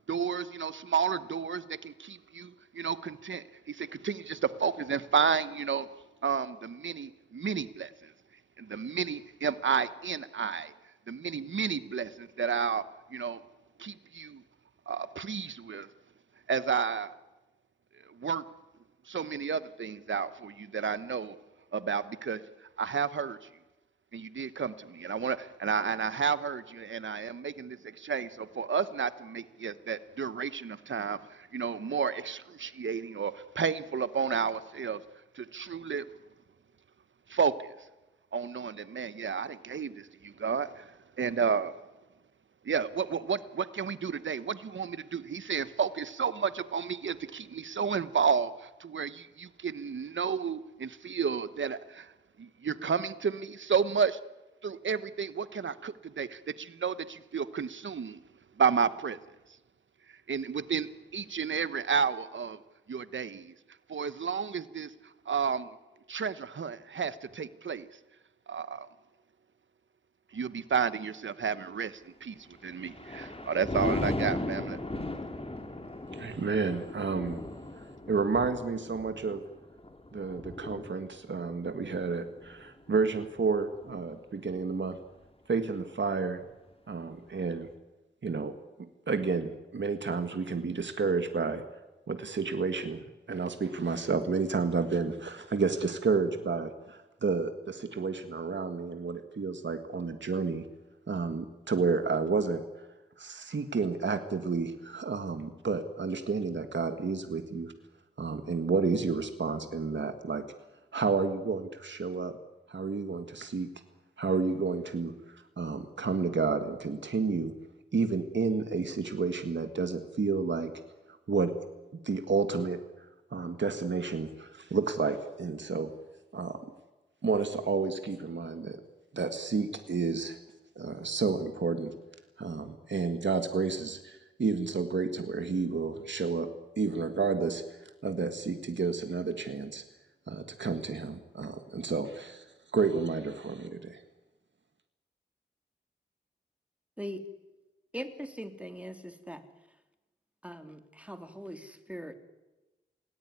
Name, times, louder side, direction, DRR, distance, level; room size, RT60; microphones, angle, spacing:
voice 1, 0.1-5.9 6.2-8.1 8.6-10.7 11.1-12.8 13.1-13.4 13.8-14.4 14.9-15.9 16.5-17.1 18.1-18.4 19.1-21.4 21.7-22.4 22.8-23.4 24.1-35.0 35.3-36.0 37.3-37.7 38.3-41.8 42.6-52.1 52.4-54.2 54.6-58.2 58.6-59.2 60.3-62.6 62.9-63.5 63.9-64.9 65.3-65.7 66.1-67.9 68.5-68.9 70.3-74.8, right 6 dB, 90° right, 15 dB, 1.1 m, -31 dB
Thunder, 72.5-84.0 84.5-84.8, left 2 dB, 30° left, 3.3 m, -37 dB
voice 2, 76.1-77.4 77.7-79.4 80.1-85.0 85.5-86.4 86.9-87.7 88.2-91.6 92.1-100.7 101.1-102.9 103.2-107.7 108.2-110.4 110.9-112.4 112.7-113.7 114.2-117.5 117.9-120.7 121.1-121.5 122.0-125.9 126.3-126.6 127.2-128.8 129.1-130.4 130.8-131.9 132.4-136.5 136.8-139.8 140.3-142.5 142.7-144.0, right 4 dB, 75° right, 8 dB, 1.8 m, -31 dB
voice 3, 147.9-149.4 150.4-152.1, equal, 5° right, 7 dB, 3.1 m, -41 dB
28.0 x 18.5 x 9.8 m, 1.1 s
cardioid pair, 45°, 19 cm